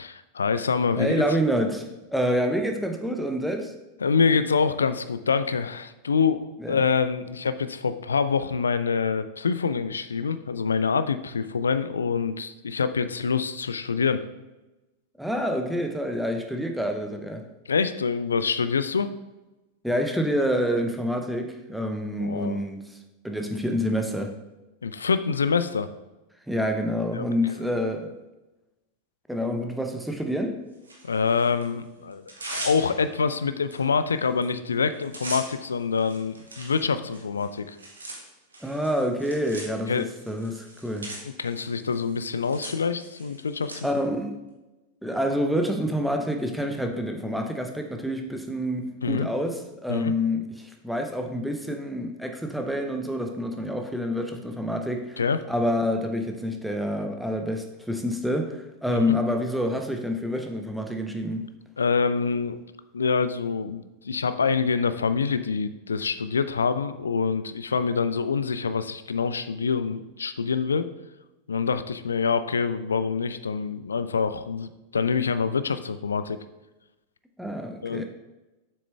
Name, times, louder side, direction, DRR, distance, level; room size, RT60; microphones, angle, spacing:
voice 1, 0.0-1.2 4.0-14.2 17.7-19.1 22.2-22.6 24.8-25.9 27.1-27.2 31.0-32.2 32.5-37.8 39.9-40.1 41.2-43.9 49.0-49.3 49.9-50.1 55.2-55.4 58.9-59.2 61.8-62.6 62.9-70.9 71.5-76.4 77.8-78.1, left 5 dB, 70° left, 12 dB, 0.4 m, -26 dB
voice 2, 1.0-3.7 6.6-6.8 15.2-17.4 19.8-22.8 23.2-24.3 26.5-28.1 29.3-30.6 38.6-41.1 43.8-44.3 45.0-55.2 55.5-61.5 77.4-78.1, equal, ahead, 4 dB, 0.9 m, -27 dB
Tearing, 30.8-31.7 32.1-33.2 33.7-33.8 34.1-34.4 34.7-43.8, right 2 dB, 75° right, 1.7 m, -41 dB
7.6 x 6.2 x 3.4 m, 1.0 s
figure-of-eight pair, 90°, 0 cm